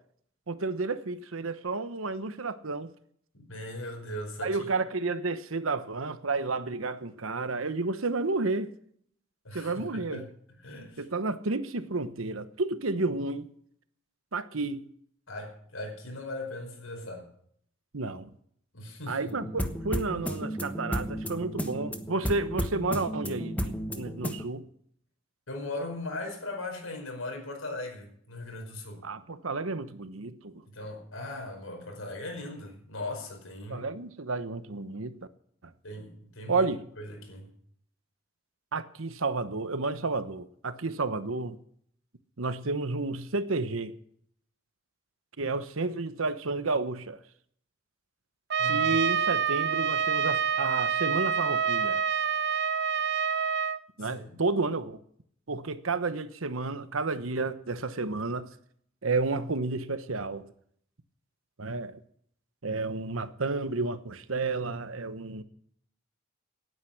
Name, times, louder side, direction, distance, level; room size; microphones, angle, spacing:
voice 1, 0.5-2.9 4.4-8.7 9.5-10.2 11.0-13.5 14.3-14.8 17.9-18.3 19.1-24.6 29.0-30.6 33.7-35.1 36.5-36.8 38.7-41.6 42.4-43.9 45.4-47.2 48.7-52.0 54.0-55.0 55.5-58.5 59.0-60.5 61.6-62.0 62.6-65.4, right 3 dB, 85° right, 1.1 m, -31 dB
voice 2, 3.3-4.7 9.4-10.3 10.6-11.1 15.3-17.3 18.7-19.6 25.5-29.1 30.7-33.9 35.8-36.7 37.0-37.5 48.6-48.9 54.0-54.4, left 2 dB, 85° left, 5.0 m, -39 dB
sound 1, 19.3-24.4, equal, 5° left, 1.2 m, -33 dB
Trumpet, 48.5-53.8, right 6 dB, 55° right, 0.6 m, -27 dB
17.5 x 9.6 x 6.0 m
head